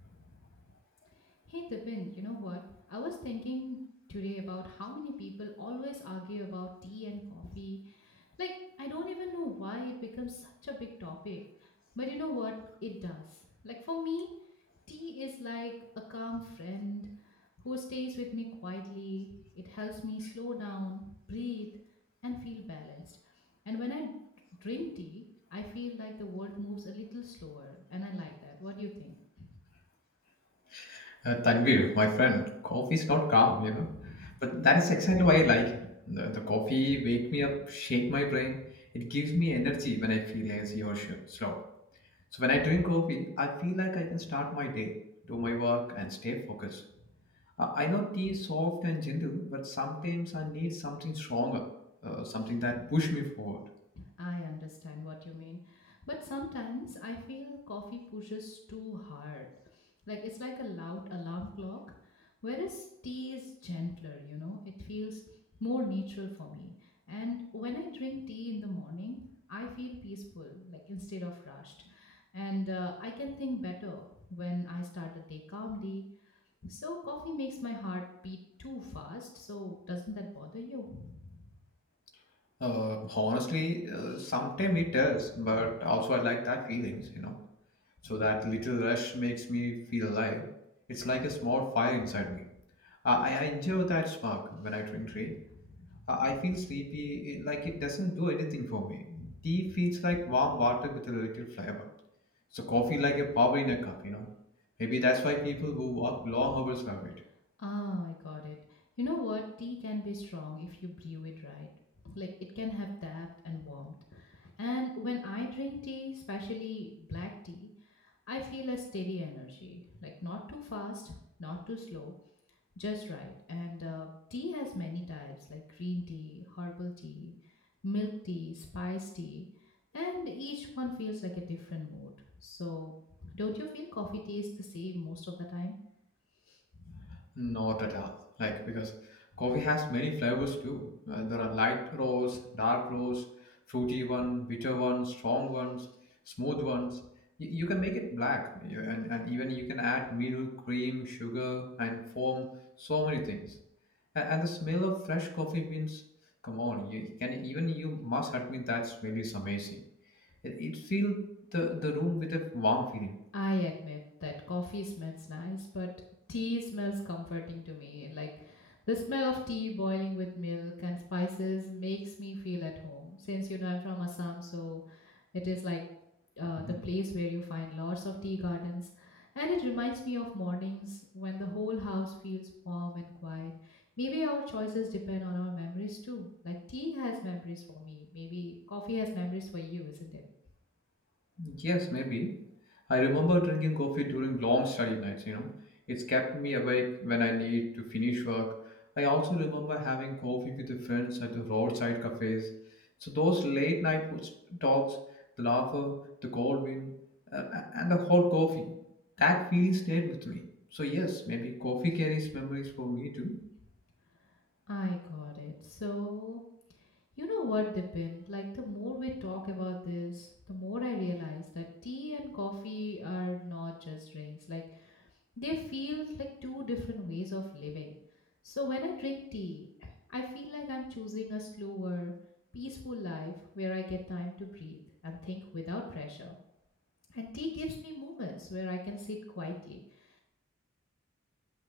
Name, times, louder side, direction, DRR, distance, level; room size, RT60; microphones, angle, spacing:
voice 1, 1.5-2.6 2.9-3.8 4.1-8.5 8.8-11.4 12.0-12.5 12.8-13.2 13.6-14.3 14.9-15.7 16.1-17.1 17.6-19.3 19.5-21.7 22.2-23.1 23.7-24.1 24.6-25.2 25.5-29.5 34.0-34.3 52.7-52.9 54.0-59.5 60.1-61.8 62.2-65.2 65.6-66.7 67.1-69.2 69.5-76.0 76.6-81.4 84.1-84.3 85.6-85.7 88.1-88.2 95.1-95.3 95.9-96.0 99.2-99.5 107.6-108.6 109.0-111.7 112.0-112.3 112.6-117.7 118.3-122.1 122.8-127.3 127.8-129.4 129.9-132.1 132.4-132.9 133.2-135.7 136.5-136.6 136.9-137.2 137.5-137.6 163.3-165.9 166.3-175.8 176.4-190.2 214.7-216.4 217.2-225.0 225.4-228.0 228.4-232.1 232.5-236.4 237.1-239.8, left 2 dB, 70° left, 3 dB, 0.7 m, -38 dB
voice 2, 30.7-33.9 34.2-38.6 38.9-41.6 42.3-44.9 45.3-46.8 47.6-51.6 52.0-53.6 82.6-87.4 88.0-90.5 90.9-92.5 93.0-95.3 96.1-101.8 102.5-104.3 104.8-107.1 137.4-138.1 138.4-138.9 139.4-143.2 143.7-145.8 146.4-147.0 147.4-152.5 152.8-153.5 154.1-156.0 156.4-159.8 160.4-161.2 161.5-163.1 176.6-176.8 191.4-192.3 192.9-195.5 195.9-197.7 197.9-198.5 199.0-202.5 203.0-205.0 205.4-205.9 206.3-206.9 207.3-208.8 209.2-210.4 210.7-213.4, left 1 dB, 50° left, 4 dB, 1.1 m, -30 dB
8.1 x 2.9 x 4.8 m, 0.78 s
head